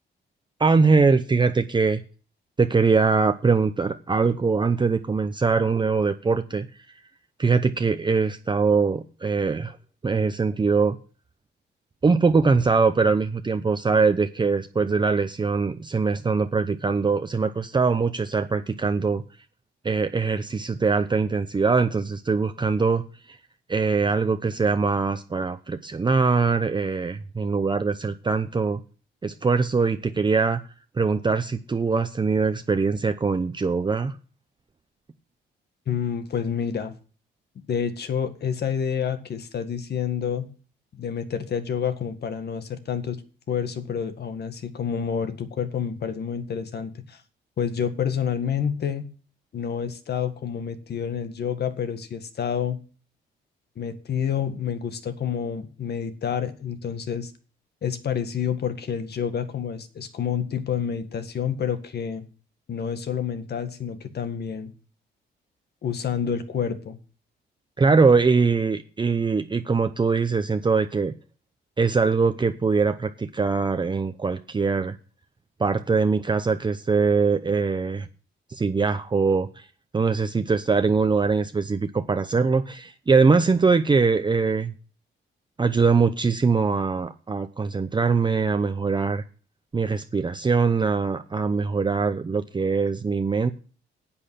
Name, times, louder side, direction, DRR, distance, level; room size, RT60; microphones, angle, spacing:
voice 1, 0.6-2.0 2.6-6.7 7.4-9.8 10.0-11.0 12.0-19.2 19.8-23.4 23.7-28.8 29.2-30.6 31.0-34.2 67.8-71.1 71.8-75.0 75.6-78.1 78.5-79.7 79.9-84.7 85.6-89.2 89.7-93.5, right 4 dB, 25° right, 8 dB, 0.7 m, -22 dB
voice 2, 35.9-36.9 37.7-40.5 40.9-43.2 43.5-47.2 47.6-49.1 49.5-52.8 53.8-57.3 57.8-62.2 62.7-64.7 65.8-67.0, left 7 dB, 55° left, 9 dB, 1.8 m, -28 dB
10.0 x 8.9 x 5.8 m, 0.38 s
cardioid pair, 90°, 20 cm